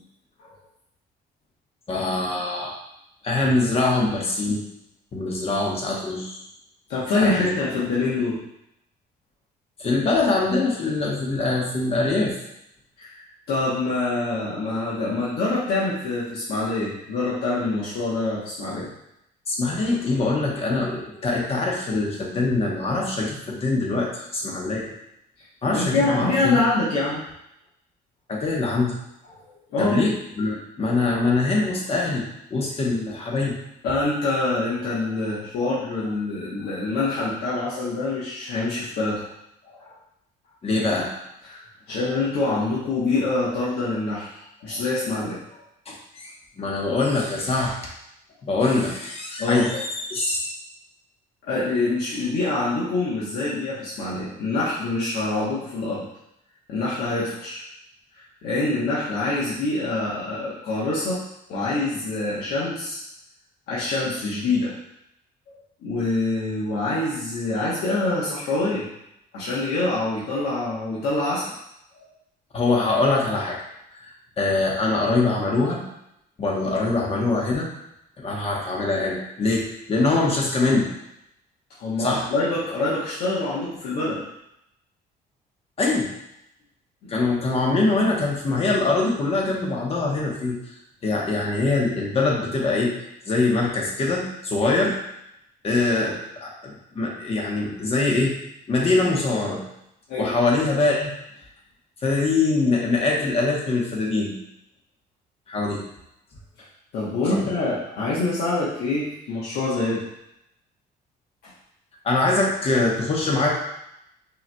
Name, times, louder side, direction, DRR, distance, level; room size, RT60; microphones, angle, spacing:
voice 1, 1.9-2.8 3.2-4.6 5.1-6.4 7.1-7.7 9.8-12.3 19.5-24.9 25.6-26.6 28.3-29.0 29.8-33.6 40.6-41.1 45.9-46.3 46.6-47.8 48.4-50.5 72.5-73.6 73.9-74.0 74.4-75.8 76.4-77.7 78.2-80.9 82.0-82.2 85.8-86.1 87.1-90.6 91.0-92.9 93.3-95.0 95.6-96.1 96.4-98.3 98.7-99.6 100.2-101.1 102.0-104.3 105.5-105.8 107.3-107.4 112.0-113.5, left 3 dB, 35° left, -2 dB, 1.0 m, -23 dB
voice 2, 6.9-8.4 13.0-18.9 25.7-27.2 29.7-30.0 33.8-39.2 39.6-39.9 41.4-45.4 46.6-46.7 49.4-49.7 51.4-56.1 56.7-57.6 58.1-61.2 61.5-63.0 63.7-64.7 65.8-68.9 69.3-71.5 81.8-84.2 87.0-87.2 100.1-100.3 106.9-110.0 111.4-111.5, left 2 dB, 75° left, -8 dB, 1.0 m, -25 dB
5.4 x 3.0 x 2.2 m, 0.81 s
cardioid pair, 110°, 17 cm